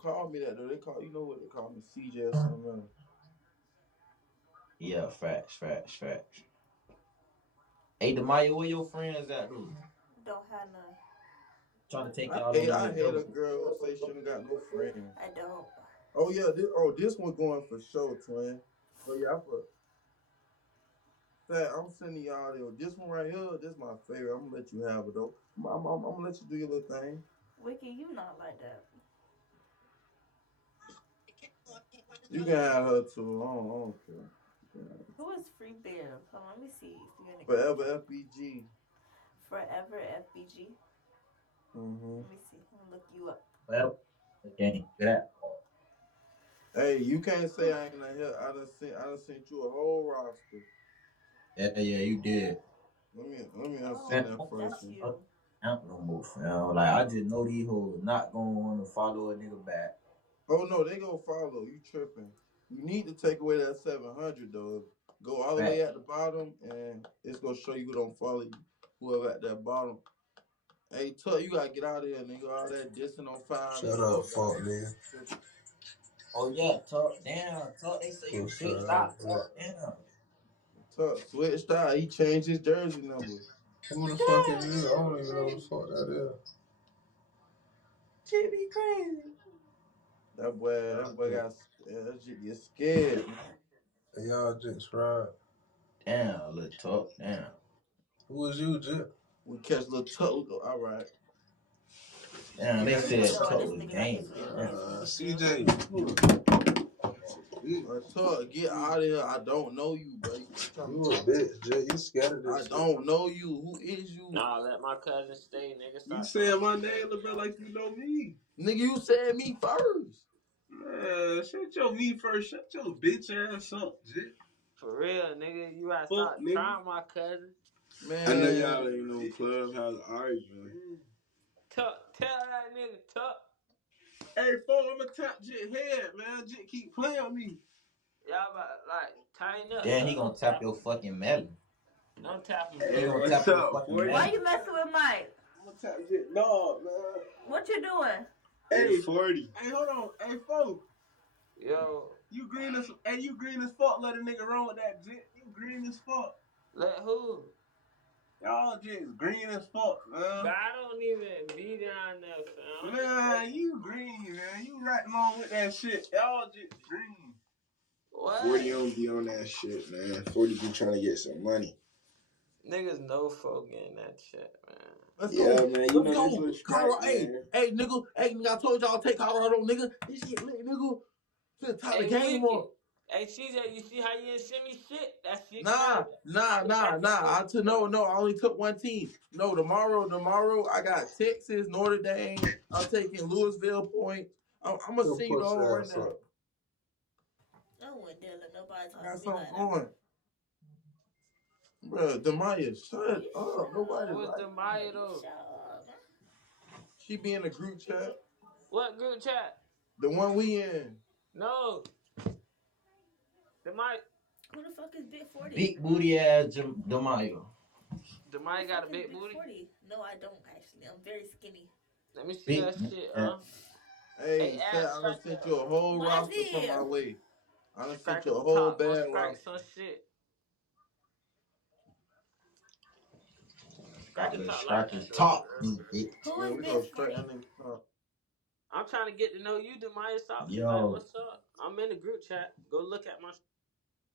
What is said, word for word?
call me that though. They call you know what they call me, C J or something else. Yeah, facts, facts, facts. Hey, Demaya, where your friends at, dude? Don't have none. Trying to take y'all. Hey, I hate a girl who say she don't got no friends. I don't. Oh yeah, this, oh this one going for sure, twin. Oh yeah, I put. That I'm sending y'all this. This one right here, this is my favorite. I'm gonna let you have it though. I'm, I'm, I'm, I'm gonna let you do your little thing. Wiki, you not like that. You can have her too. I don't, I don't care. Yeah. Who is Free Bear? Hold on, let me see. If you're gonna Forever F B G. Forever F B G. Mm-hmm. Let me see. I'm gonna look you up. Well, okay, that. Hey, you can't say I ain't gonna help. I done sent, I done sent you a whole roster. Yeah, yeah, you did. Let me, let me oh, send that first. I don't know, fam. Like I just know these hoes not gonna want to follow a nigga back. Oh no, they gonna follow. You tripping? You need to take away that seven hundred though. Go all the way at the bottom, and it's gonna show you who don't follow you. Whoever at that bottom. Hey, Tuck, you gotta get out of here, nigga. All that dissing on five. Shut up, fuck, nigga. Oh yeah, Tuck. Damn, Tuck. They say you should stop, Tuck. Damn. Tuck switched out. He changed his jersey number. Who the fuck is you? I don't even know what the fuck that is. Shit be crazy. That boy, that boy got that shit get scared. Hey, y'all just right. Damn, little Tuck. Damn. Who is you, Jit? We catch little Tuck. We go, all right. Damn, they said Tuck was game. Uh, C J. Tuck, get out of here. I don't know you, bro. You, you a bitch, Jay. You scared of this I shit. Don't know you. Who is you? Nah, let my cousin stay, nigga. Stop. You saying my name, little bit like you know me. Nigga, you said me first. Man, shut your me first. Shut your bitch ass up, Jay. For real, nigga. You gotta stop nigga. Trying my cousin. Man. I know y'all ain't no Clubhouse arguing. Tuck, tell that nigga, Tuck. Hey, fool, I'm gonna tap Jit head, man. Jit keep playing with me. Y'all about like tighten up. Then he gonna tap your fucking melon. Don't tap him. Hey, gonna tap your fucking melon. Why you messing with Mike? I'm gonna tap Jit. No, man. What you doing? Hey, forty. Hey, hold on. Hey, fool. Yo. You green as hey, you green as fuck. Let a nigga run with that Jit. You green as fuck. Let who? Y'all just green as fuck, man. But I don't even be down there, fam. Man, you green, man. You right along with that shit. Y'all just green. What? forty don't be on that shit, man. forty be trying to get some money. Niggas know folk getting that shit, man. Let's yeah, go. Man. You Let's know go. This Colorado, hey, man. Hey, nigga. Hey, nigga, I told y'all take Colorado, nigga. This shit lit, nigga. Finna tie hey, the game on. Hey, C J, you see how you didn't send me shit? That shit. Nah, nah, nah, nah. I took no, no. I only took one team. No, tomorrow, tomorrow I got Texas, Notre Dame. I'm taking Louisville Point. I'm, I'm gonna see you all right now. I don't want that. Nobody's I got something on. Bro, Demaya, shut up. Nobody. What's like Demaya though? Shut up. She be in the group chat. What group chat? The one we in. No. Demaya. Who the fuck is Big forty? Big booty ass Demaya. Demaya got a big booty? forty? No, I don't actually. I'm very skinny. Let me see big, that shit, huh? Hey, hey Seth, I done sent you a whole what roster from my way. I done sent you a whole bad roster. Some shit. Crack the top. Like top. Who is Big forty? I'm trying to get to know you, Demaya. Stop. Yo. What's up? I'm in the group chat. Go look at my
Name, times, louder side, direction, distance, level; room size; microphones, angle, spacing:
voice 1, 0.0-2.8 12.3-15.1 16.1-18.6 19.1-19.6 21.5-25.3 25.6-27.2 30.8-31.0 31.7-31.8 32.3-34.3 34.7-34.9 37.5-38.6 41.7-42.3 46.7-50.6 53.1-54.9 60.5-62.3 62.7-64.8 65.2-68.6 69.0-70.0 70.9-74.5 75.1-75.2 81.0-83.4 90.4-91.5 91.9-93.2 99.5-101.1 107.8-110.4 110.7-111.2 112.5-114.4 118.6-120.1 128.0-128.7 175.2-175.6 175.9-181.0 181.6-182.6 185.6-192.4 192.7-194.2 194.6-196.1 199.0-199.9 201.8-204.4 207.0-208.2 210.0-211.0 224.2-226.2 226.5-227.1 227.8-229.3 236.4-237.8, left 2 dB, 85° left, 0.6 m, -31 dB
voice 2, 4.8-6.2 8.0-9.9 11.9-13.2 13.6-13.7 14.2-14.9 43.7-43.9 44.6-45.5 51.6-52.6 53.2-53.3 54.1-54.2 55.0-55.1 55.6-59.9 65.6-65.8 76.3-80.0 84.2-85.0 85.3-85.6 88.3-89.3 93.0-93.2 96.1-97.5 102.1-104.2 104.5-104.7 139.8-141.5 143.0-143.6 143.9-144.2 206.7-206.8 215.4-217.5 218.0-218.2 222.5-222.9 223.1-223.3 233.8-236.0 240.4-241.0, equal, 10° right, 0.9 m, -31 dB
voice 3, 10.2-11.6 14.6-16.2 27.6-28.8 35.2-37.5 37.8-37.9 39.0-41.2 41.7-43.4 45.8-46.8 47.6-47.7 48.2-48.4 50.7-51.6 53.8-55.2 102.9-105.4 140.7-140.9 143.0-143.5 144.0-146.2 147.2-148.3 148.6-148.7 149.8-150.0 150.3-150.4 162.7-162.8 163.5-163.6 197.8-199.6 203.2-203.3 203.6-206.0 214.5-215.7 218.5-221.7 223.5-224.4 225.9-226.9 236.1-237.2, left 1 dB, 60° left, 1.0 m, -39 dB
voice 4, 73.7-75.2 75.8-75.9 76.3-76.4 78.3-79.4 83.8-86.3 90.9-91.4 94.1-95.3 98.3-99.0 101.9-102.5 102.8-103.5 104.3-107.9 108.7-108.9 110.4-112.8 116.1-118.3 120.7-124.3 126.1-126.7 127.9-131.0 134.4-137.5 142.8-144.2 145.7-147.5 148.7-150.8 152.3-156.3 158.4-160.5 162.8-167.3 168.4-171.7 175.3-177.4 190.9-191.0 192.4-192.9 195.0-196.1, left 2 dB, 35° left, 0.6 m, -31 dB
voice 5, 114.3-117.4 124.8-127.5 128.1-128.3 131.7-133.5 134.2-134.3 138.2-140.6 142.2-143.1 151.6-152.2 156.7-157.5 160.4-163.5 163.8-164.0 168.1-168.9 169.5-169.6 172.6-175.0 181.9-182.7 183.1-186.0 186.5-187.3 187.7-187.8 204.1-205.2 208.7-209.6 211.3-211.9 212.2-212.3 213.6-214.0 218.3-219.5 222.1-223.4 224.4-225.5 227.8-230.0 234.1-235.2 235.5-236.0 238.7-243.4, right 5 dB, 75° right, 0.4 m, -36 dB
2.0 x 2.0 x 3.0 m
head